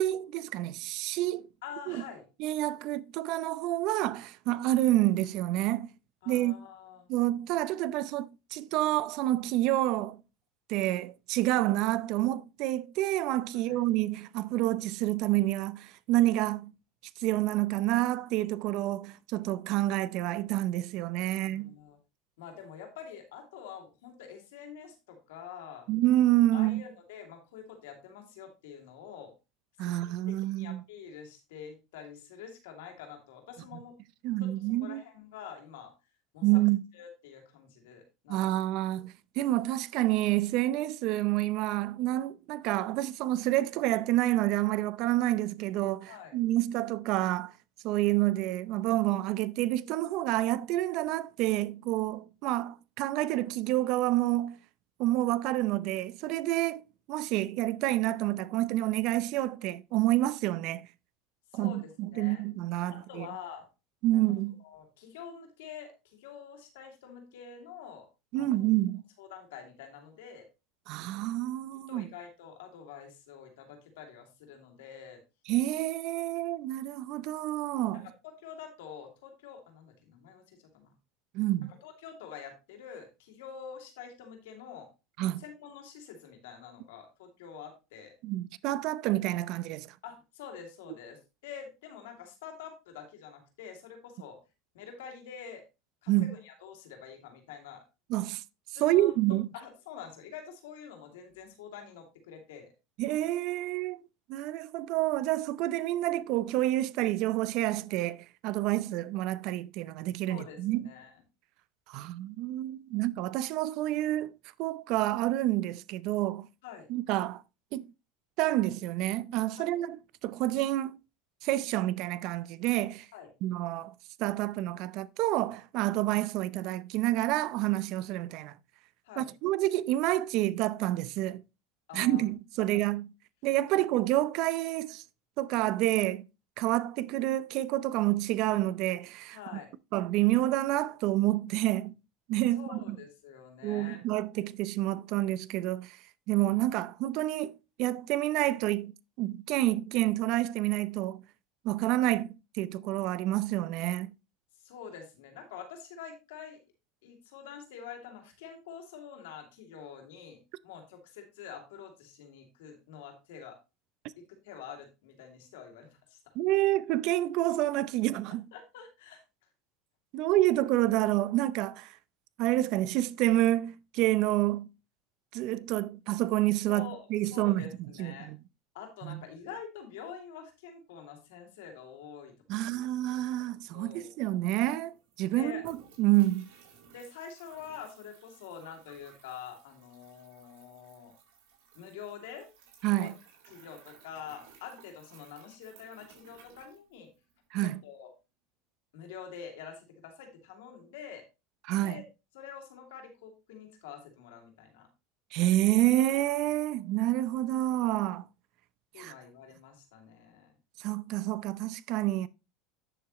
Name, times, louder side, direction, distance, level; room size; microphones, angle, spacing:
voice 1, 0.0-1.5 1.9-2.0 2.4-5.9 6.3-6.6 7.1-10.2 10.7-16.7 17.2-21.7 25.9-26.8 29.8-30.8 34.2-35.0 36.4-36.8 38.3-47.5 47.8-54.6 55.0-60.8 61.5-63.3 64.0-64.6 68.3-69.0 70.9-72.1 75.5-78.1 81.3-81.7 85.2-85.4 88.2-89.9 96.1-96.3 98.1-98.4 98.8-99.5 103.0-104.0 104.3-110.9 111.9-114.3 114.6-116.5 116.9-117.4 117.7-117.9 118.4-121.0 121.4-123.1 123.4-123.9 124.2-128.5 129.2-131.4 131.9-133.1 133.4-135.0 135.4-136.2 136.6-139.4 139.9-141.9 142.3-143.0 143.6-146.0 146.3-148.9 149.2-151.2 151.6-154.1 166.4-168.5 170.1-171.9 172.4-174.7 175.3-177.7 178.0-178.4 179.0-179.2 182.5-186.5 192.8-193.1 197.5-197.8 201.7-202.0 205.3-208.3 209.0-209.1 210.8-212.3, right 15 dB, 60° right, 0.6 m, -28 dB
voice 2, 1.6-2.3 6.2-7.1 13.5-13.8 21.3-22.0 22.4-25.9 26.5-29.3 29.8-30.1 30.6-33.9 34.4-34.5 34.8-35.9 36.3-36.6 36.9-38.6 46.0-46.3 61.5-62.4 62.9-63.7 64.1-64.2 64.6-68.1 68.3-68.7 69.2-70.5 71.9-75.2 77.9-78.1 78.4-80.9 81.8-84.9 85.4-88.1 90.0-94.4 94.7-95.6 96.0-97.8 98.7-99.1 99.5-102.7 110.3-111.1 116.6-116.9 119.5-119.7 123.1-123.3 129.0-129.3 131.9-132.3 139.3-139.7 142.5-144.0 154.6-156.6 157.0-163.6 164.4-166.2 168.5-169.2 176.7-178.3 178.7-182.8 183.7-184.2 185.3-185.6 186.9-191.1 191.7-192.5 193.0-193.1 193.5-197.1 197.6-198.1 198.9-201.2 201.8-202.0 202.3-204.9 208.9-210.5, left 7 dB, 90° left, 2.7 m, -46 dB
sound 1, 184.7-197.4, right 7 dB, 75° right, 4.4 m, -59 dB
9.9 x 6.9 x 3.1 m
supercardioid pair, 115°, 0 cm